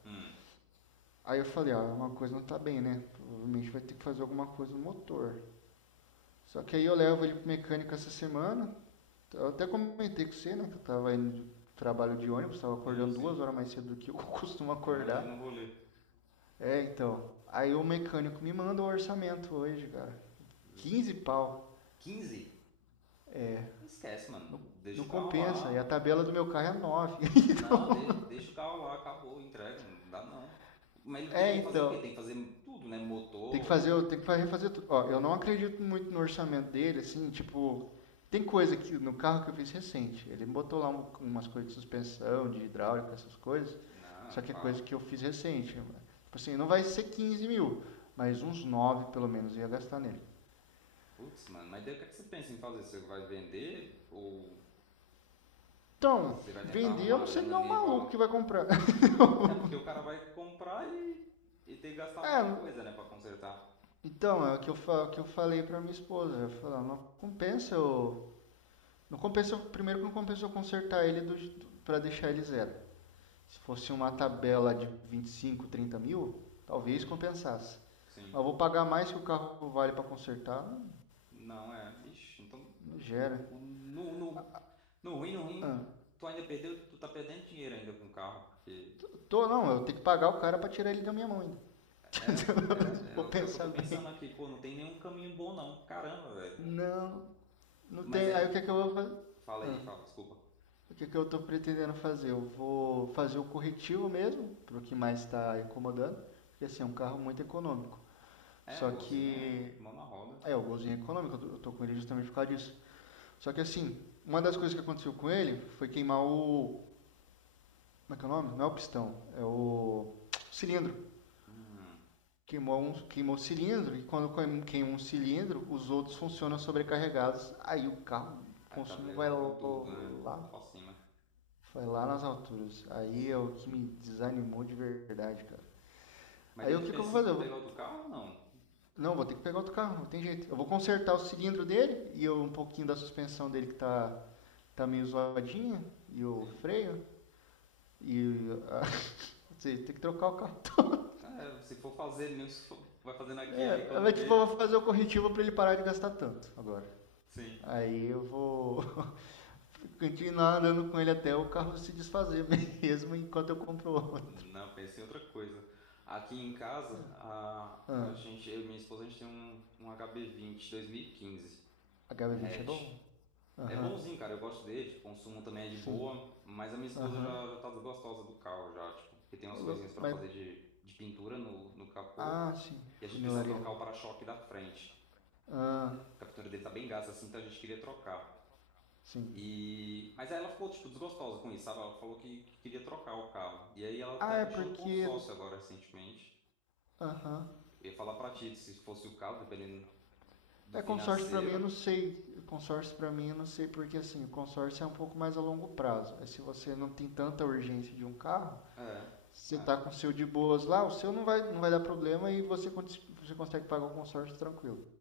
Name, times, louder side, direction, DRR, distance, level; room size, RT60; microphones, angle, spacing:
voice 1, 1.3-5.3 6.5-8.7 9.3-11.4 11.8-15.2 16.6-17.2 17.5-20.1 20.8-21.5 23.3-23.7 24.9-28.0 31.3-32.0 33.6-37.8 38.3-43.7 44.0-45.9 46.3-47.7 48.2-50.2 56.0-56.4 56.6-59.7 62.2-62.6 64.0-67.0 67.2-68.1 69.2-72.7 73.7-76.3 76.7-77.7 78.3-80.9 82.8-83.4 85.6-85.8 89.3-91.5 92.1-92.9 93.3-94.0 96.6-97.2 97.9-99.1 99.6-99.8 101.1-106.2 106.6-107.8 108.7-109.7 110.4-113.9 114.2-116.7 118.2-120.1 120.5-120.9 122.5-130.4 131.7-135.4 136.1-136.3 136.6-137.5 139.0-144.1 144.8-145.8 146.1-147.0 148.0-149.3 149.6-151.0 153.5-156.8 157.6-159.5 159.8-164.2 166.9-167.0 167.9-168.1 172.2-172.9 173.6-173.9 175.9-176.0 176.9-177.3 179.5-180.1 182.2-182.8 183.1-183.6 185.5-185.9 189.1-189.3 194.2-195.2 197.0-197.4 200.7-208.5 209.4-214.8, left 8 dB, 75° left, 10 dB, 1.7 m, -34 dB
voice 2, 12.9-13.4 14.8-15.7 20.6-20.9 22.0-22.4 23.8-25.8 27.6-30.6 31.0-33.8 43.9-44.7 51.2-54.6 56.5-58.1 59.4-61.2 61.7-63.6 77.0-77.2 78.1-78.3 81.3-82.7 83.2-84.4 84.7-85.7 86.2-89.0 92.2-92.4 92.7-93.5 93.7-96.6 98.0-98.5 99.5-100.4 108.7-110.4 121.5-122.0 128.7-130.1 130.4-130.9 133.1-133.4 136.6-138.6 146.4-146.6 151.2-154.3 157.3-157.6 164.3-171.6 172.3-172.9 173.7-179.0 179.4-180.6 180.8-182.4 183.0-184.9 186.4-188.2 189.3-196.3 197.8-199.8 200.7-201.6 208.8-209.1 209.5-209.7, equal, ahead, 0 dB, 2.3 m, -46 dB
20.0 x 7.1 x 6.2 m, 0.74 s
hypercardioid pair, 120°, 17 cm